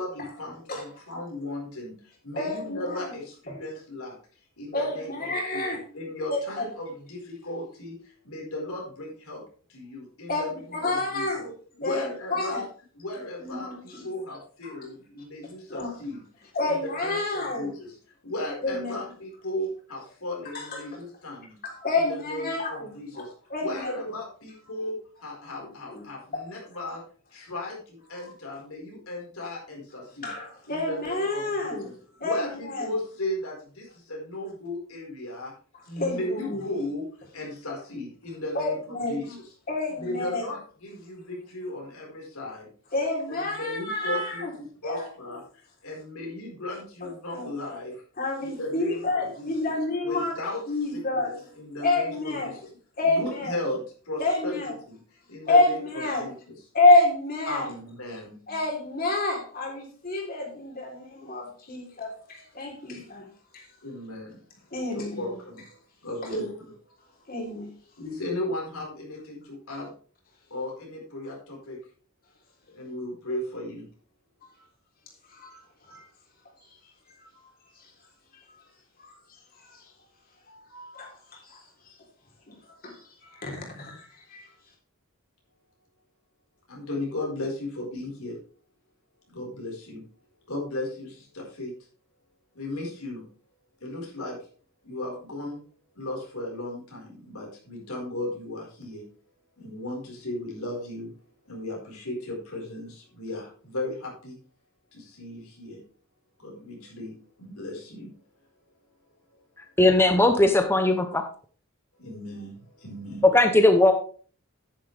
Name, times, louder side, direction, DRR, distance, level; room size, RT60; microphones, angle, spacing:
voice 1, 0.0-4.2 4.6-9.4 9.7-11.5 11.7-12.7 12.9-18.0 18.2-21.6 21.9-23.3 23.6-25.0 25.2-27.0 27.3-30.3 30.7-35.5 35.9-37.1 37.3-39.5 39.9-42.7 43.3-48.0 48.4-52.7 53.0-55.0 55.3-56.7 57.5-58.4 62.9-63.1 63.8-64.4 64.9-65.7 66.0-67.0 67.3-67.4 68.0-69.9 70.5-71.8 72.7-73.8 86.7-88.4 89.3-90.0 90.5-91.7 92.5-93.2 93.8-94.4 94.8-95.6 95.9-99.0 99.6-101.1 101.4-104.4 104.9-105.8 106.4-108.1 108.8-108.9 109.3-109.4 112.0-113.5, left 1 dB, 85° left, -1 dB, 4.8 m, -36 dB
voice 2, 2.3-3.0 3.5-3.6 4.7-5.8 6.3-6.7 10.3-11.5 11.8-12.6 13.4-14.1 14.6-14.7 15.7-15.9 16.5-17.7 18.6-19.0 20.5-20.9 21.6-23.2 23.5-23.9 25.6-26.0 28.1-28.2 30.2-31.9 32.2-33.0 36.0-36.6 38.6-39.2 39.7-40.5 42.9-44.5 44.8-45.1 47.0-47.5 48.2-50.3 50.7-51.3 51.8-52.5 53.0-53.5 54.2-54.7 55.5-56.3 56.7-57.7 58.5-63.3 63.5-63.7 64.7-65.2 66.3-66.5 67.3-67.7 75.3-76.0 79.0-79.1 79.7-79.8 80.5-81.2 81.4-81.6 82.5-82.6 82.8-84.0 84.3-84.4, left 2 dB, 45° left, -1 dB, 3.5 m, -28 dB
voice 3, 109.8-111.2 113.3-113.9, left 2 dB, 10° left, 5 dB, 0.8 m, -19 dB
10.0 x 9.8 x 3.4 m, 0.42 s
head